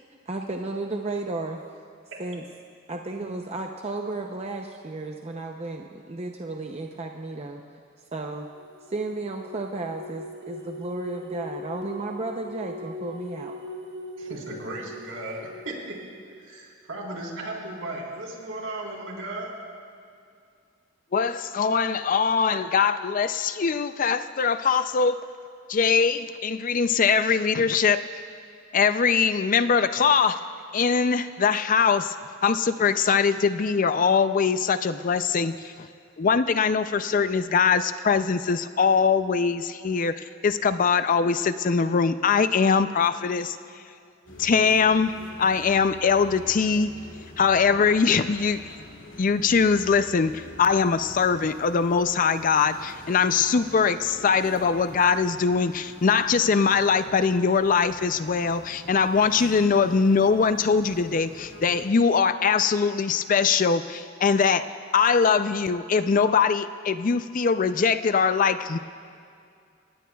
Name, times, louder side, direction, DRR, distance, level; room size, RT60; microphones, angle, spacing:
voice 1, 0.3-1.6 2.2-2.4 2.9-7.6 8.1-8.5 8.9-13.5, right 2 dB, 30° right, 2 dB, 0.7 m, -33 dB
sound 1, 8.5-16.3, equal, 55° right, 4.0 m, -40 dB
voice 2, 14.2-15.9 16.4-19.5, right 2 dB, 75° right, -2 dB, 3.9 m, -36 dB
voice 3, 21.1-25.2 25.7-28.0 28.7-30.4 30.7-32.2 32.4-35.9 36.2-43.6 44.4-45.1 45.4-46.9 47.4-48.6 49.2-68.8, left 5 dB, 40° left, 12 dB, 0.4 m, -22 dB
sound 2, 44.3-61.9, left 1 dB, 70° left, 2.6 m, -46 dB
29.0 x 17.5 x 2.3 m, 2.4 s
head